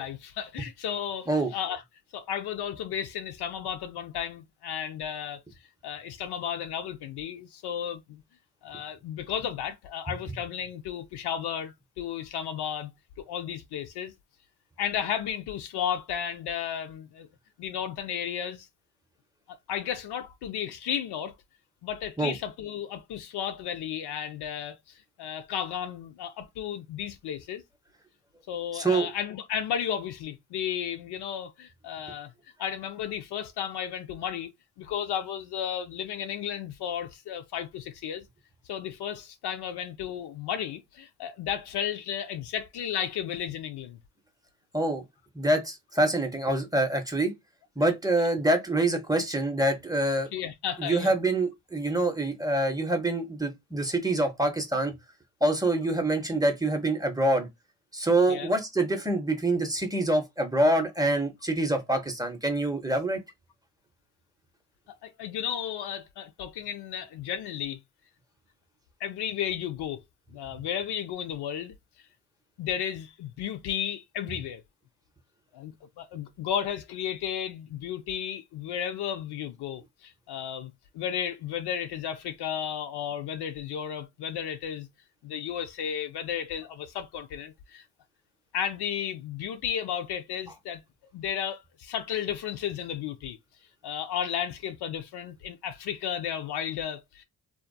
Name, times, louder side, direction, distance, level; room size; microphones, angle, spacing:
voice 1, 0.0-1.8 2.1-5.4 5.8-8.2 8.6-12.9 13.2-14.1 14.8-17.3 17.6-18.7 19.5-21.3 21.8-27.6 28.5-32.3 32.6-34.5 34.8-38.3 38.7-44.0 50.3-51.1 58.3-58.5 64.9-67.8 69.0-70.0 70.3-71.7 72.6-74.6 75.5-84.9 85.2-87.8 88.5-90.8 91.1-93.4 93.8-97.2, left 9 dB, 60° left, 0.5 m, -33 dB
voice 2, 28.7-29.1 44.7-45.0 45.3-47.3 47.8-50.3 50.8-54.9 55.4-57.5 57.9-63.2, right 2 dB, 10° right, 0.7 m, -26 dB
2.4 x 2.3 x 2.2 m
supercardioid pair, 55°, 45 cm